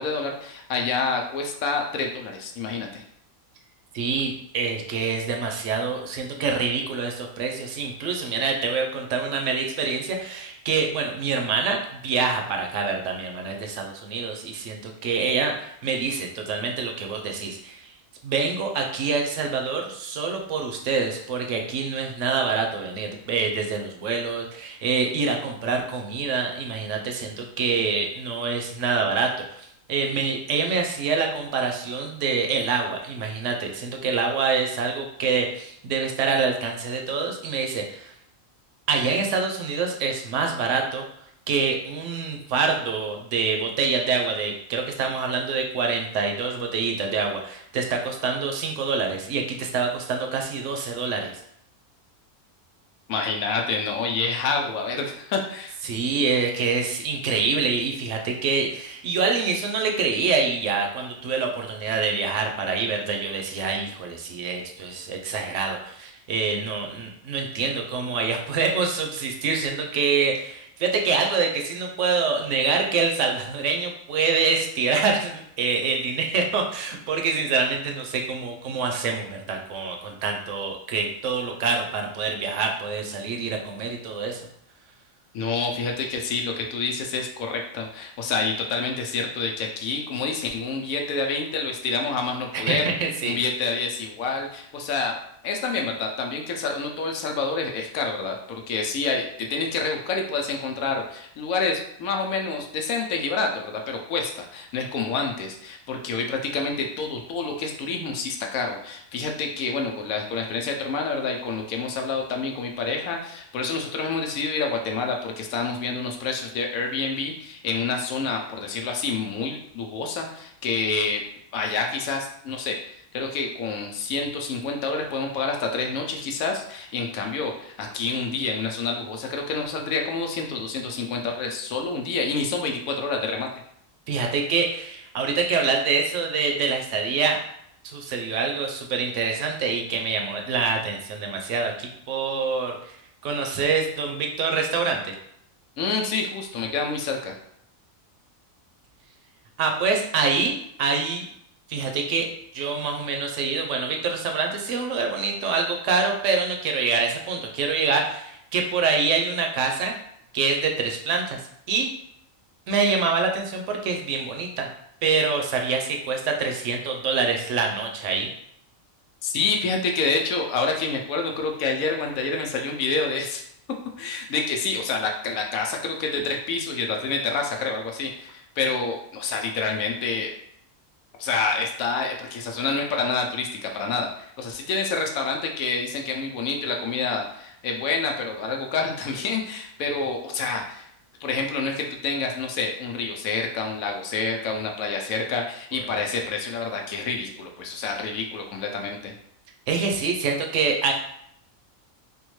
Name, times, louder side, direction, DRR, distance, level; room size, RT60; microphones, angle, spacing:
voice 1, 0.0-3.0 53.1-55.8 85.3-95.1 95.4-121.2 121.5-133.5 145.8-147.4 169.2-173.4 174.0-180.3 181.2-190.9 191.2-199.1, left 4 dB, 85° left, 2 dB, 1.0 m, -28 dB
voice 2, 3.9-17.9 18.2-38.1 38.9-41.0 41.5-51.4 55.8-84.4 92.5-93.4 134.1-137.4 137.8-143.0 143.2-145.1 149.6-151.2 151.7-152.3 152.5-159.9 160.3-161.4 161.7-161.9 162.7-164.7 165.0-168.3 195.7-196.0 199.7-200.9, right 5 dB, 70° right, 3 dB, 0.9 m, -26 dB
3.5 x 2.2 x 3.0 m, 0.70 s
omnidirectional pair, 1.4 m